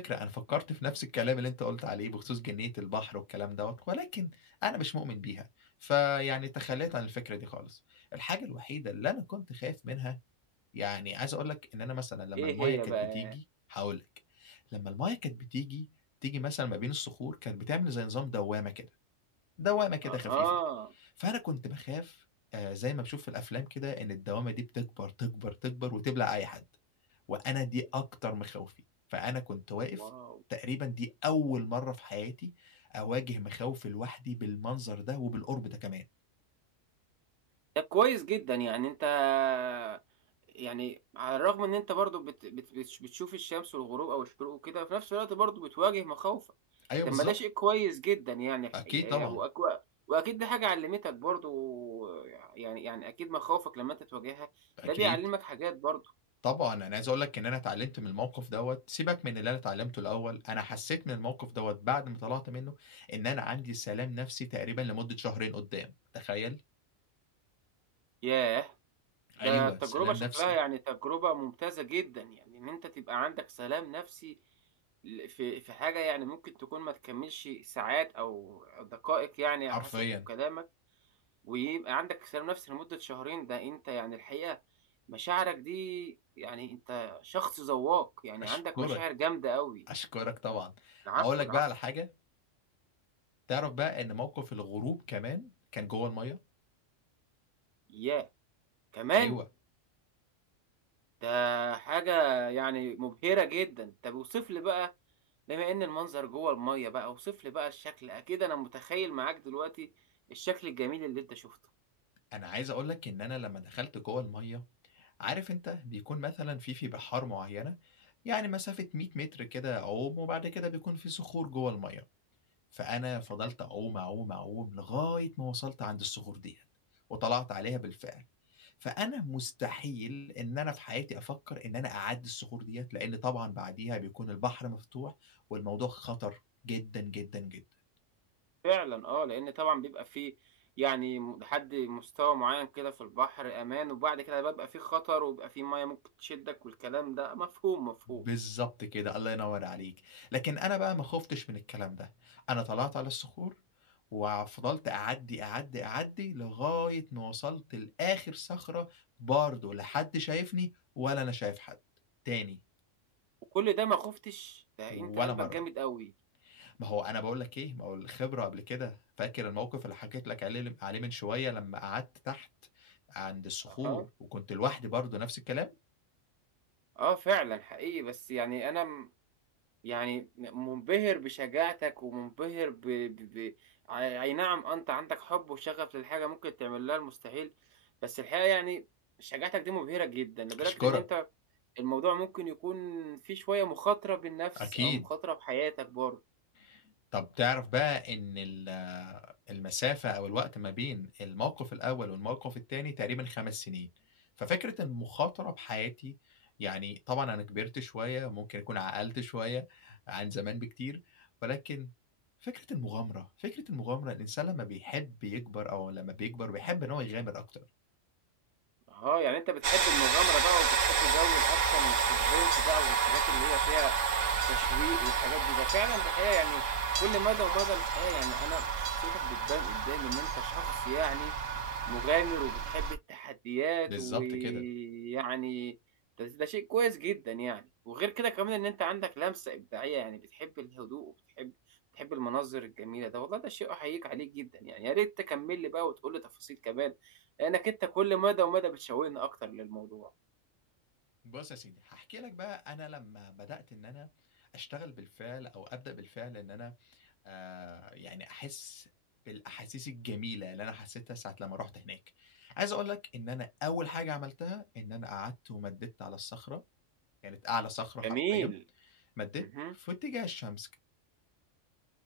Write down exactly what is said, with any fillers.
فكرة أنا فكّرت في نفس الكلام اللي أنت قُلت عليه بخصوص جنيّة البحر والكلام دوّة، ولكن أنا مش مؤمن بيها، فيعني تخلّيت عن الفكرة دي خالص. الحاجة الوحيدة اللي أنا كنت خايف منها، يعني عايز أقول لك إن أنا مثلًا لمّا إيه المَيّة هي كانت بقى؟ بتيجي هاقول لك، لمّا المَيّة كانت بتيجي، تيجي مثلًا ما بين الصخور، كانت بتعمل زي نظام دوّامة كده، دوّامة كده خفيفة، أها. فأنا كنت باخاف آآ زي ما باشوف في الأفلام كده إن الدوّامة دي بتكبر، تكبر، تكبر وتبلع أي حد، وأنا دي أكتر مخاوفي، فأنا كنت واقف واو! تقريبًا دي أول مرّة في حياتي أواجه مخاوفي لوحدي بالمنظر ده وبالقرب ده كمان. طب كويس جدًا، يعني أنت يعني على الرغم إن أنت برضه بت بت بتش بتشوف الشمس والغروب أو الشروق وكده، في نفس الوقت برضه بتواجه مخاوفك. أيوه طب ما ده بالضبط، شيء كويس جدًا يعني أكيد الحقيقة، طبعًا، وأك وأكيد دي حاجة علّمتك برضه يعني يعني أكيد مخاوفك لمّا أنت تواجهها، ده أكيد. بيعلّمك حاجات برضه. طبعًا، أنا عايز أقول لك إن أنا اتعلمت من الموقف دوّة، سيبك من اللي أنا اتعلمته الأول، أنا حسيت من الموقف دوّة بعد ما طلعت منه، إن أنا عندي سلام نفسي تقريبًا لمدة شهرين قدّام، تخيل؟ ياه! ده أيوه، التجربة سلام شكلها نفسي، يعني تجربة ممتازة جدًا، يعني إن أنت تبقى عندك سلام نفسي ل في في حاجة يعني ممكن تكون ما تكمّلش ساعات أو دقائق يعني على حسب حرفيًا، كلامك. ويبقى عندك سلام نفسي لمدة شهرين، ده أنت يعني الحقيقة مشاعرك دي يعني أنت شخص ذواق، يعني عندك أشكرك، مشاعر جامدة أوي. أشكرك طبعًا. أقول العفو، لك بقى على العفو. حاجة، تعرف بقى إن موقف الغروب كمان كان جوّه المَيّة؟ ياه! كمان! أيوه، ده حاجة يعني مبهرة جدًا. طب اوصف لي بقى بما إن المنظر جوّه المَيّة بقى، اوصف لي بقى الشكل، أكيد أنا متخيّل معاك دلوقتي الشكل الجميل اللي أنت شُفته. أنا عايز أقول لك إن أنا لمّا دخلت جوّه المَيّة، عارف أنت بيكون مثلًا في في بحار معيّنة، يعني مسافة مية متر كده عُوم، وبعد كده بيكون في صخور جوّه المَيّة. فأنا فضلت أعوم، أعوم، أعوم لغاية ما وصلت عند الصخور ديّة، وطلعت عليها بالفعل. فأنا مستحيل إن أنا في حياتي أفكّر إن أنا أعدّي الصخور ديّة، لإن طبعًا بعديها بيكون البحر مفتوح، والموضوع خطر جدًا، جدًا، جدًا. فعلًا آه، لإن طبعًا بيبقى في يعني م لحد مستوى معيّن كده في البحر أمان، وبعد كده بيبقى في خطر، وبيبقى في مَيّة ممكن تشدّك والكلام ده، مفهوم، مفهوم. بالضبط كده، الله ينوّر عليك. لكن أنا بقى ما خُفتش من الكلام ده، أنا طلعت على الصخور، وفضلت أعدّي، أعدّي، أعدّي لغاية ما وصلت لآخر صخرة، برضه لا حد شايفني ولا أنا شايف حد تاني. وكل ده ما خُفتش! ده أنت ولا قلبك مرّة. جامد أوي. ما هو أنا باقول لك إيه، ما هو الخبرة قبل كده، فاكر الموقف اللي حكيت لك عليه عليه من شوية لمّا قعدت تحت عند أها. الصخور وكنت لوحدي برضه نفس الكلام؟ آه فعلًا حقيقي، بس يعني أنا م يعني م مُنبهر بشجاعتك ومُنبهر ب ب ب أي أي نعم آه، أنت عندك حُب وشغف للحاجة ممكن تعمل لها المستحيل، بس الحقيقة يعني شجاعتك دي مُبهرة جدًا، لدرجة إن أشكرك، أنت الموضوع ممكن يكون فيه شوية مخاطرة بالنفس أو أكيد. مخاطرة بحياتك برضه. طب تعرف بقى إن ال المسافة أو الوقت ما بين الموقف الأول والموقف التاني تقريبًا خمس سنين، ففكرة المخاطرة بحياتي يعني طبعًا أنا كبرت شوية، ممكن أكون عقلت شوية عن زمان بكتير، ولكن فكرة المغامرة، فكرة المغامرة الإنسان لمّا بيحب يكبر أو لمّا بيكبر بيحب إن هو يغامر أكتر. آه، يعني أنت بتحب المغامرة بقى وبتحب جو الأكشن والsuspense بقى والحاجات اللي هي فيها تشويق والحاجات دي، ده فعلًا الحقيقة يعني كل مدى ومدى الحقيقة يعني أنا شخصيتك بتبان قدّامي إن أنت شخص يعني مغامر وبتحب التحديات، بالضبط كده، ويعني ده ده شيء كويس جدًا يعني، وغير كده كمان إن أنت عندك لمسة إبداعية، يعني بتحب الهدوء وبتحب بتحب المناظر الجميلة ده، والله ده شيء أحييك عليه جدًا يعني، يا ريت تكمّل لي بقى وتقول لي تفاصيل كمان. لإنّك أنت كل مدى ومدى بتشوّقني أكتر للموضوع. بُص يا سيدي، هاحكي لك بقى أنا لمّا بدأت إن أنا أشتغل بالفعل أو أبدأ بالفعل إن أنا آآ يعني أحس بالأحاسيس الجميلة اللي أنا حسيتها ساعة لمّا رُحت هناك. عايز أقول لك إن أنا أول حاجة عملتها إن أنا قعدت ومدِّدت على الصخرة، كانت أعلى صخرة حرفيًا، جميل. مدِّدت اهم. في اتجاه الشمس كده.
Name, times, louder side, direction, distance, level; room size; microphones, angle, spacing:
voice 1, 0.0-5.5 5.8-10.2 10.7-13.4 13.7-14.0 14.4-15.9 16.2-18.9 19.6-20.5 21.2-22.2 22.5-26.6 27.3-28.7 29.1-30.1 30.5-36.0 46.9-47.3 48.7-49.4 54.8-55.2 56.4-66.6 69.3-70.4 79.7-80.3 88.4-89.0 89.9-92.1 93.5-96.4 99.2-99.4 112.3-114.6 115.0-117.8 118.2-122.0 122.7-126.6 127.1-128.2 128.6-136.4 136.6-137.6 148.2-153.5 154.1-160.7 161.0-161.7 162.3-162.6 164.9-165.6 166.5-172.5 172.8-174.1 174.3-175.7 190.6-191.0 194.6-195.1 196.6-196.8 197.1-199.2 199.5-203.9 204.4-206.1 206.6-211.9 212.4-217.6 233.9-234.6 251.2-254.1 254.5-256.7 257.3-258.8 259.3-266.6 267.2-268.5 269.2-269.5 269.8-270.7, left 6 dB, 85° left, 1.3 m, -36 dB
voice 2, 12.3-13.3 20.1-20.9 30.0-30.4 37.8-40.0 40.5-46.4 47.1-49.8 50.1-54.5 54.9-56.0 68.2-68.7 69.4-74.4 75.0-79.7 80.3-80.6 81.5-84.6 85.1-89.9 91.1-91.6 97.9-98.3 98.9-99.4 101.2-104.9 105.5-109.9 110.3-111.6 138.6-140.3 140.8-146.0 146.2-148.3 163.5-166.1 173.7-174.0 177.0-179.1 179.8-183.5 183.9-187.5 188.0-188.8 189.2-191.2 191.8-196.2 218.9-224.0 224.5-226.6 227.0-231.3 231.9-235.8 236.2-241.5 242.0-246.9 247.4-250.1 268.0-268.6 269.5-269.7, right 9 dB, 65° right, 0.8 m, -33 dB
sound 1, 219.6-233.0, right 6 dB, 85° right, 1.2 m, -30 dB
4.9 x 2.1 x 2.5 m
omnidirectional pair, 1.3 m